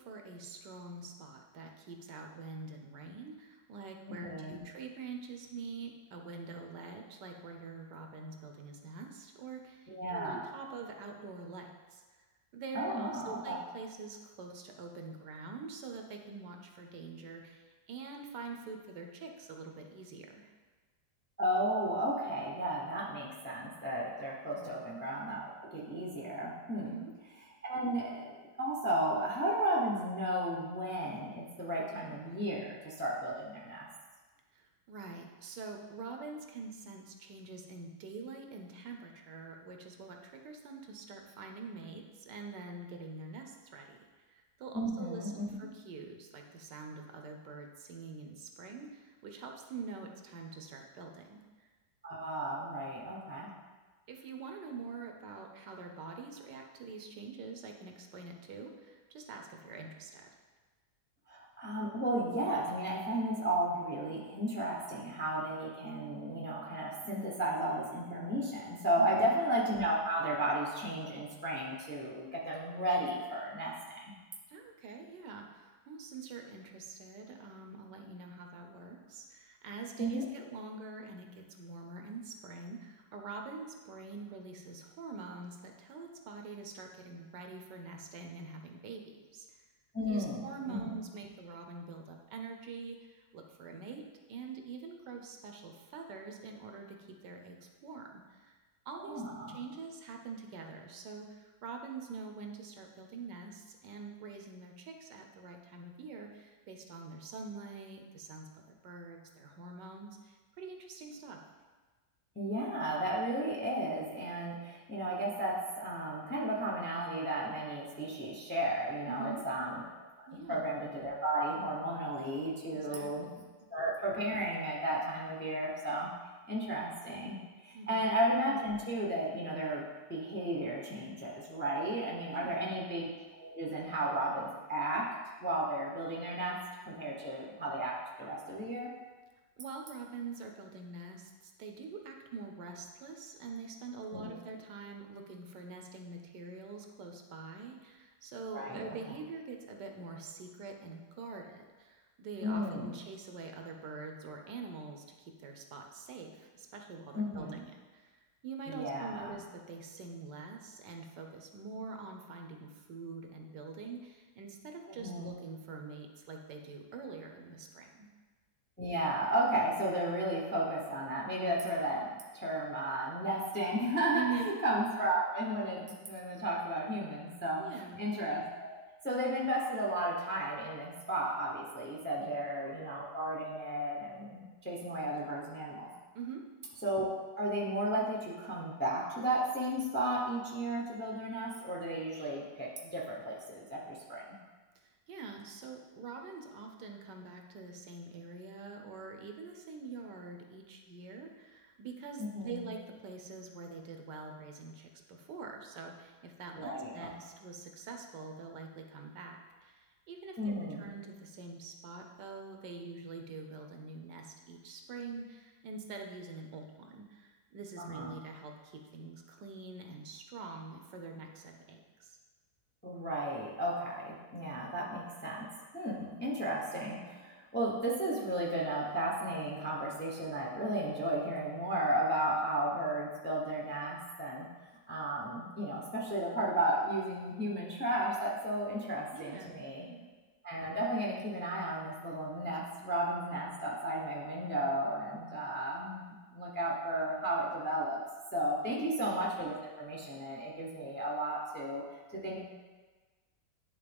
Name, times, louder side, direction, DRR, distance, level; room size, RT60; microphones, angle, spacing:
voice 1, 0.0-12.2 12.5-20.5 24.5-24.8 26.8-27.1 34.5-44.0 44.3-51.4 54.1-60.3 69.0-69.4 74.5-89.6 90.1-98.6 98.9-99.2 99.5-108.5 108.8-111.4 119.1-119.4 120.3-120.7 122.7-123.1 127.7-128.1 132.3-132.8 139.6-168.1 174.1-174.6 177.6-178.1 182.2-182.4 186.1-186.4 194.7-222.2 239.1-240.1 248.6-248.9, right 4 dB, 75° right, 3 dB, 1.3 m, -45 dB
voice 2, 4.2-4.6 9.9-10.4 12.7-13.6 21.4-27.0 27.6-33.9 44.7-45.5 52.0-53.5 61.3-74.0 80.0-80.2 89.9-90.9 99.0-99.6 112.4-119.8 120.2-123.3 123.7-126.1 126.5-135.1 135.4-136.6 136.9-138.9 144.1-144.4 148.5-149.1 152.4-153.0 157.1-157.6 158.7-159.3 165.0-165.3 168.8-177.6 178.0-178.7 179.0-185.9 186.8-187.1 187.4-194.2 202.2-202.6 206.5-207.1 210.4-210.8 217.8-218.1 222.8-225.5 225.7-234.5 234.9-239.9 240.4-248.0 248.3-251.8 252.1-252.4, right 1 dB, 10° left, -3 dB, 0.5 m, -34 dB
11.0 x 3.8 x 3.4 m, 1.3 s
omnidirectional pair, 1.9 m